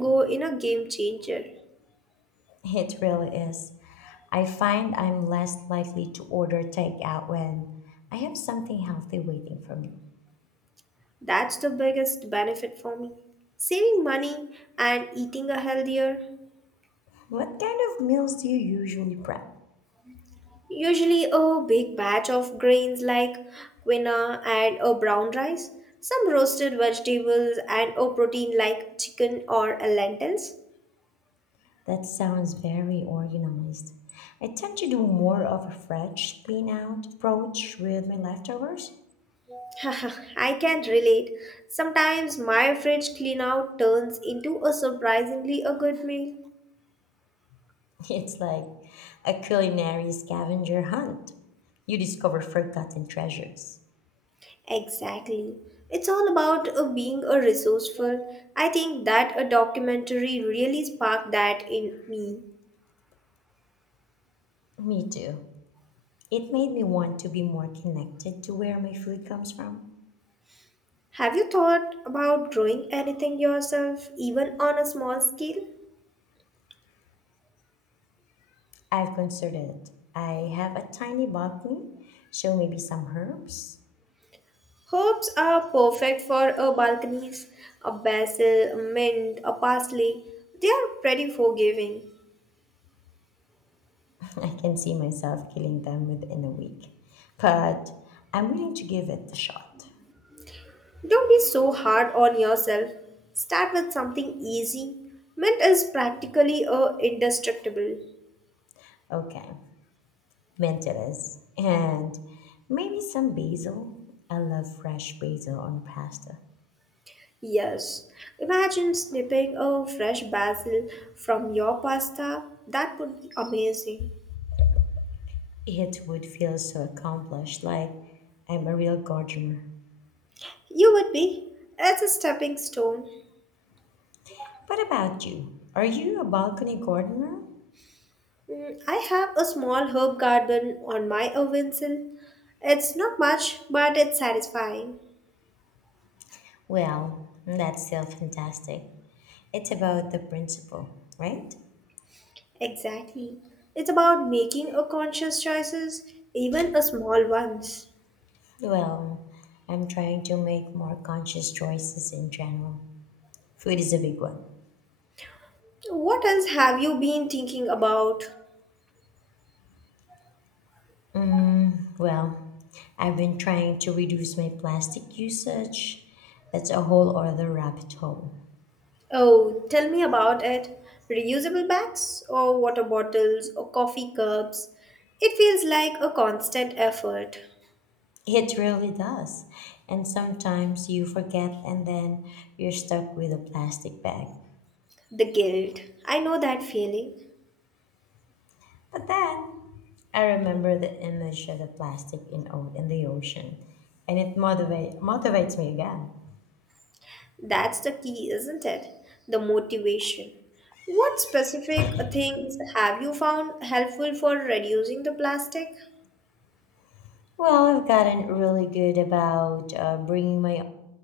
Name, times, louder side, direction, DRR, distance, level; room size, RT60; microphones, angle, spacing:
voice 1, 0.0-1.5 11.2-13.1 13.7-14.4 14.8-16.2 20.7-25.7 26.0-30.5 39.5-46.4 54.4-55.5 55.9-62.4 71.1-75.7 84.9-90.2 90.6-92.0 100.5-100.6 101.0-102.9 103.5-104.9 105.4-108.0 117.4-124.1 130.4-131.4 131.8-133.1 134.4-134.5 138.5-142.1 142.6-145.0 152.6-153.4 153.8-156.0 156.3-157.8 165.2-165.4 165.8-168.4 179.1-180.7 181.1-184.7 185.2-187.5 195.1-197.1 207.1-208.9 209.3-210.3 210.9-215.7, right 1 dB, ahead, 12 dB, 0.4 m, -24 dB
voice 2, 2.6-3.6 3.8-7.7 8.1-9.9 17.2-19.4 31.9-33.8 34.1-38.9 48.0-51.2 51.9-53.7 64.8-65.4 66.3-69.8 78.9-79.7 80.1-81.8 82.3-83.7 94.2-96.7 97.2-97.8 98.1-99.9 108.8-109.6 110.6-111.2 111.6-112.1 112.4-113.9 114.3-116.4 124.6-124.8 125.7-127.9 128.5-129.6 134.3-135.5 135.7-137.4 146.3-146.4 146.7-147.2 147.5-148.8 149.3-150.9 151.2-151.4 158.6-159.2 159.7-162.8 163.6-164.4 171.1-172.4 172.7-178.3 188.3-193.8 194.0-194.3 198.9-199.5 200.1-203.6 204.1-206.1 210.8-211.0 211.8-212.2 217.4-220.6, left 9 dB, 55° left, 11 dB, 0.7 m, -27 dB
11.0 x 6.2 x 5.1 m, 0.84 s
supercardioid pair, 170°, 9 cm